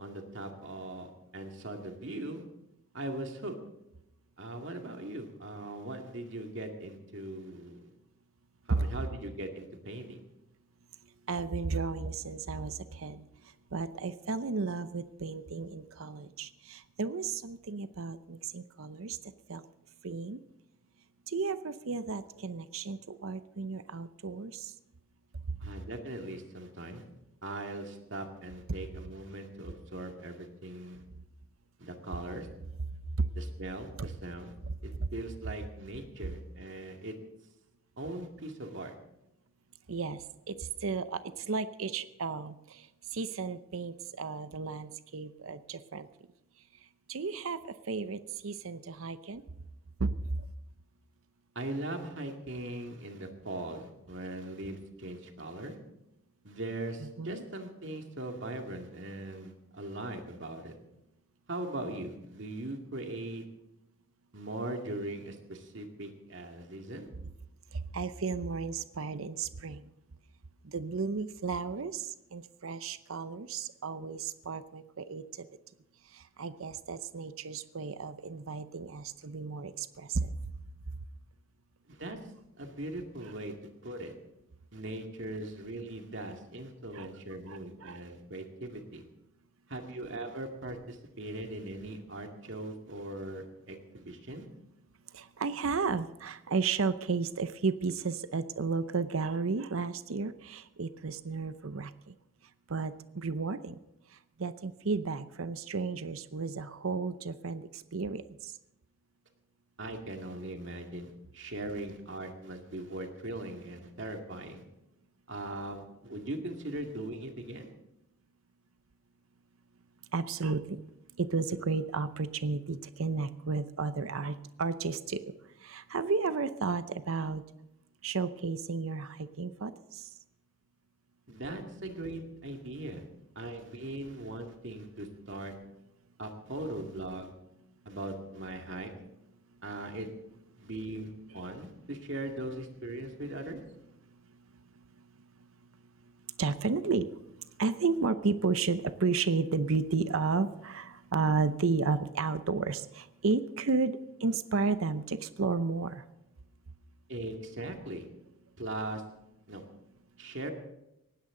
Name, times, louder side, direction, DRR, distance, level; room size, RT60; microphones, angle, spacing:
voice 1, 0.0-2.4 2.9-3.5 4.4-7.9 8.7-10.2 25.6-27.0 27.4-31.0 31.8-32.5 33.3-34.5 34.8-37.1 38.0-38.9 51.6-55.8 56.4-60.8 61.5-63.4 64.3-67.1 81.9-82.2 82.6-83.6 83.8-84.1 84.7-89.0 89.7-94.5 109.8-114.6 115.3-117.7 131.3-133.0 133.4-135.6 136.2-137.3 137.9-138.9 139.6-140.1 140.6-143.6 157.1-158.0 158.6-159.0 159.5-159.6 160.2-160.5, right 1 dB, 65° right, 4 dB, 2.2 m, -40 dB
voice 2, 11.3-13.2 13.7-19.2 19.5-19.6 20.0-20.4 21.3-24.7 35.0-35.1 39.9-40.2 40.5-42.9 43.1-46.1 47.1-49.4 50.0-50.1 57.2-57.4 67.7-69.9 70.6-75.5 76.1-80.4 86.9-87.1 87.5-88.0 95.1-102.1 102.7-103.8 104.4-108.5 120.1-120.8 121.2-125.2 125.6-127.4 128.0-130.1 146.4-147.1 147.6-156.0, right 4 dB, 85° right, 13 dB, 0.7 m, -33 dB
19.5 x 16.0 x 3.9 m, 0.88 s
head